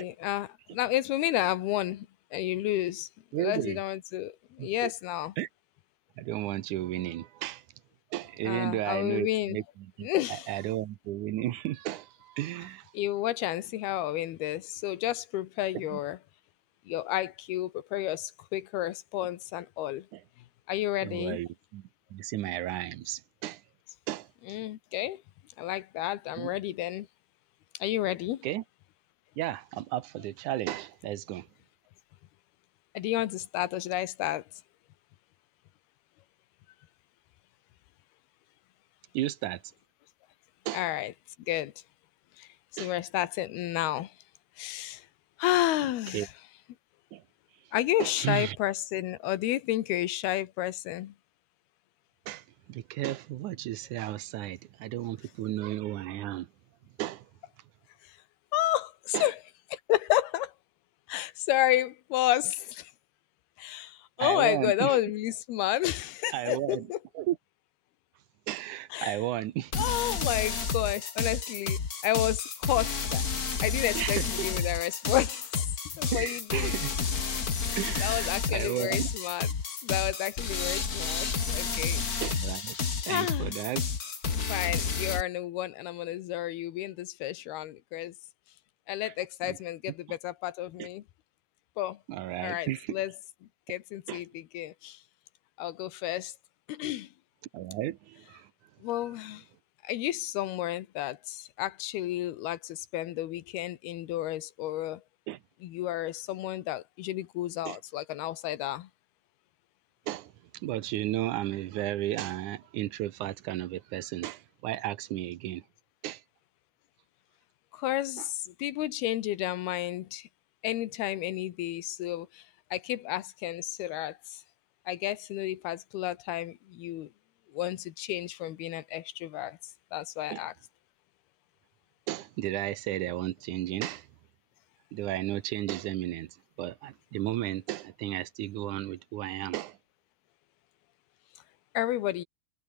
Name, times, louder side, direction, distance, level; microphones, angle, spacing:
voice 1, 0.0-3.1 3.4-5.3 8.4-9.6 10.0-10.5 12.9-16.2 16.9-20.1 20.7-21.4 24.4-25.2 25.6-27.1 27.8-28.5 32.9-34.4 40.7-41.1 41.5-41.7 42.4-42.5 42.7-44.1 44.6-45.1 45.4-46.5 47.7-51.1 58.5-60.5 61.1-62.9 63.6-67.0 68.9-69.3 69.8-73.2 73.6-75.7 75.9-76.8 77.7-79.5 79.8-82.0 83.1-83.6 84.3-88.1 88.9-91.0 91.8-92.0 92.4-93.2 93.7-95.0 95.6-96.3 96.7-97.1 98.8-99.4 99.8-105.0 105.6-108.9 117.7-120.3 120.6-122.4 122.7-124.4 124.9-127.1 127.5-129.6 129.9-130.5 141.7-142.2, left 14 dB, 90° left, 3.2 m, -31 dB
voice 2, 3.3-3.8 4.6-4.9 5.4-5.5 6.2-7.6 8.1-9.6 10.0-12.9 15.9-16.0 20.1-20.2 21.0-21.8 22.1-23.6 24.1-24.3 26.4-26.5 28.4-28.6 29.4-31.5 39.1-39.6 40.7-40.8 42.8-42.9 46.1-46.3 47.1-47.2 48.0-48.6 52.3-56.5 57.0-57.3 59.1-59.3 64.2-65.0 66.3-66.9 67.2-67.4 68.5-69.7 73.9-74.5 76.1-76.9 77.8-79.1 82.2-82.8 83.1-83.9 89.0-89.1 89.4-89.6 90.1-90.2 90.8-90.9 92.1-93.0 94.1-94.2 97.5-98.5 105.3-105.4 107.7-107.8 110.1-115.6 116.0-116.2 118.2-118.3 130.3-130.5 132.1-134.1 134.9-139.8, right 14 dB, 70° right, 2.1 m, -34 dB
sound 1, 69.7-85.2, left 5 dB, 35° left, 1.7 m, -31 dB
omnidirectional pair, 4.3 m